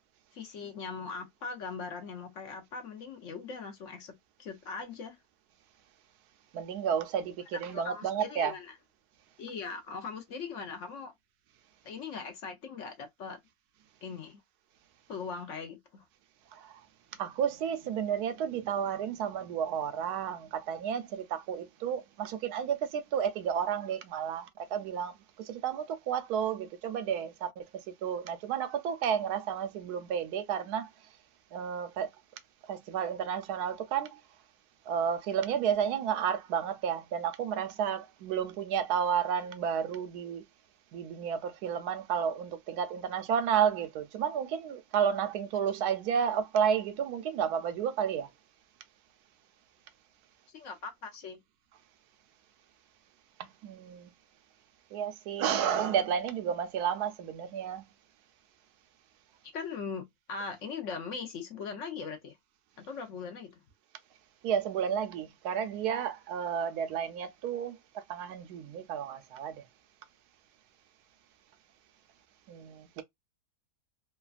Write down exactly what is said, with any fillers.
visinya mau apa, gambarannya mau kayak apa, mending ya udah langsung execute aja. Mending nggak usah dipikirin banget-banget ya. Gimana? Iya, kalau kamu sendiri gimana? Kamu ini nggak exciting nggak dapet ini peluang kayak gitu? Aku sih sebenarnya tuh ditawarin sama dua orang. Katanya ceritaku itu masukin aja ke situ. Eh tiga orang deh malah. Mereka bilang ceritamu tuh kuat loh gitu. Coba deh submit ke situ. Nah cuman aku tuh kayak ngerasa masih belum pede karena uh, festival internasional tuh kan uh, filmnya biasanya nge-art banget ya. Dan aku merasa belum punya tawaran baru di di dunia perfilman kalau untuk tingkat internasional gitu. Cuman mungkin kalau Nothing Tulus aja apply gitu mungkin nggak apa-apa juga kali ya? Sih nggak apa-apa sih. Hmm. Iya sih, deadline-nya juga masih lama sebenarnya. Ini kan uh, ini udah Mei sih, sebulan lagi ya berarti ya? Atau berapa bulan lagi tuh? Iya sebulan lagi, karena dia uh, deadline-nya tuh pertengahan Juni kalau nggak salah deh. Hmm.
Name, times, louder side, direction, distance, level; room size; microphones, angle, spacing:
voice 1, 0.3-5.2 7.7-8.7 9.4-11.1 11.8-13.4 14.0-14.4 15.1-16.0 50.5-51.4 59.5-62.4 62.8-63.5, left 5 dB, 60° left, 0.9 m, -40 dB
voice 2, 6.5-8.5 16.5-16.8 17.2-27.6 28.0-30.9 31.5-32.1 32.7-34.2 34.9-40.4 40.9-48.3 53.4-54.1 54.9-57.9 64.4-69.6 72.5-73.0, right 8 dB, 85° right, 1.1 m, -31 dB
3.2 x 2.2 x 2.3 m
omnidirectional pair, 1.6 m